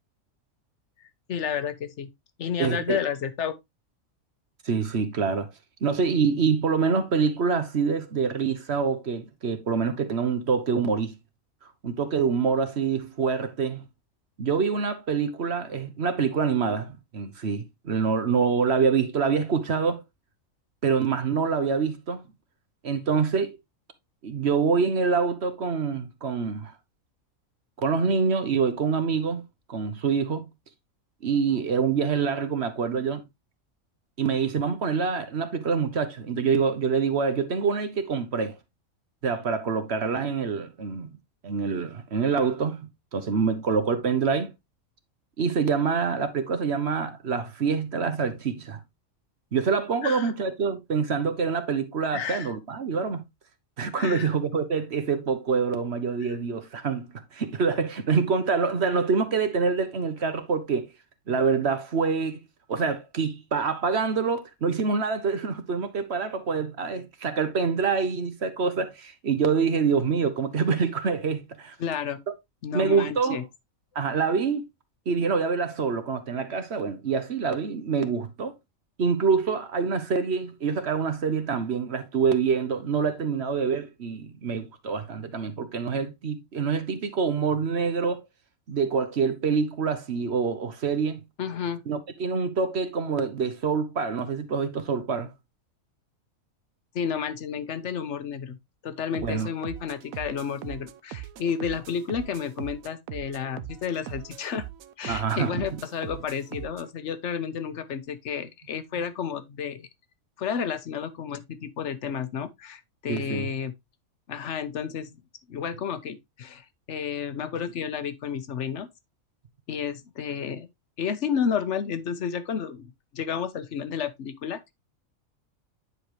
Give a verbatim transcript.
Sí, la verdad que sí. Y ni hablarte de Este, las de Saw. sí, sí, claro. No sé, y, y por lo menos películas así de, de risa o que, que por lo menos que tengan un toque humorístico, un toque de humor así fuerte. Yo vi una película, es una película animada en sí. No, no la había visto, la había escuchado, pero más no la había visto. Entonces, yo voy en el auto con, con, con los niños y voy con un amigo, con su hijo, y era un viaje largo, me acuerdo yo, y me dice, vamos a poner la, una película a los muchachos. Entonces yo digo, yo le digo a él, yo tengo una ahí que compré, o sea, para colocarla en el, en, en el, en el auto. Entonces me colocó el pendrive y se llama, la película se llama La fiesta de la salchicha. Yo se la pongo a los muchachos pensando que era una película, o sea, normal, y broma. Cuando yo veo ese, ese poco de broma, yo dije, Dios santo. Yo la- No encontrarlo, o sea, nos tuvimos que detener de- en el carro porque la verdad fue, o sea, qui- pa- apagándolo, no hicimos nada, entonces nos tuvimos que parar para poder ay, sacar el pendrive y esa cosa. Y yo dije, Dios mío, ¿cómo que película es esta? Claro, no Me gustó, manches. ajá, la vi y dije, no, voy a verla solo cuando esté en la casa, bueno, y así la vi, me gustó. Incluso hay una serie, ellos sacaron una serie también, la estuve viendo, no la he terminado de ver y me gustó bastante también, porque no es el, ti- no es el típico humor negro de cualquier película así o, o serie, Ujú. sino que tiene un toque como de, de Soul Park, no sé si tú has visto Soul Park. Sí, no manches, me encanta el humor negro. Totalmente, soy Bueno, muy fanática del humor negro. Y de la película que me comentas de la fiesta de la salchicha, igual me ajá, pasó algo parecido. O sea, yo realmente nunca pensé que eh, fuera como de, fuera relacionado como este tipo de temas, ¿no? sí, sí, De, ajá, entonces, igual como que eh, me acuerdo que yo la vi con mis sobrinos y este, y así no normal. Entonces ya cuando llegamos al final de la película,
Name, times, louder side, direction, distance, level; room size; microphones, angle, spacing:
voice 1, 1.3-2.1 2.4-3.6 50.0-50.3 52.1-52.5 54.0-54.3 71.8-72.2 72.6-73.4 91.4-91.8 96.9-98.6 98.8-104.6 105.0-109.9 110.4-113.7 114.3-115.1 115.5-118.9 119.7-120.7 121.0-124.7, left 7 dB, 60° left, 1.1 m, -31 dB
voice 2, 2.6-3.0 4.6-5.5 5.8-11.2 11.8-13.8 14.4-20.0 20.8-22.2 22.8-23.6 24.2-26.7 27.8-29.4 29.7-30.5 31.2-33.2 34.2-38.6 39.2-41.1 41.4-42.8 43.1-44.5 45.4-48.8 49.5-53.2 53.8-57.0 57.3-60.9 61.3-62.4 62.7-71.7 72.7-73.4 73.9-74.6 75.1-78.5 79.0-88.2 88.7-91.2 91.9-95.3 99.2-99.5 105.1-105.8 113.1-113.5, right 5 dB, 55° right, 1.2 m, -26 dB
sound 1, 99.1-106.9, right 13 dB, 85° right, 1.1 m, -41 dB
9.6 x 5.0 x 3.0 m
omnidirectional pair, 1.4 m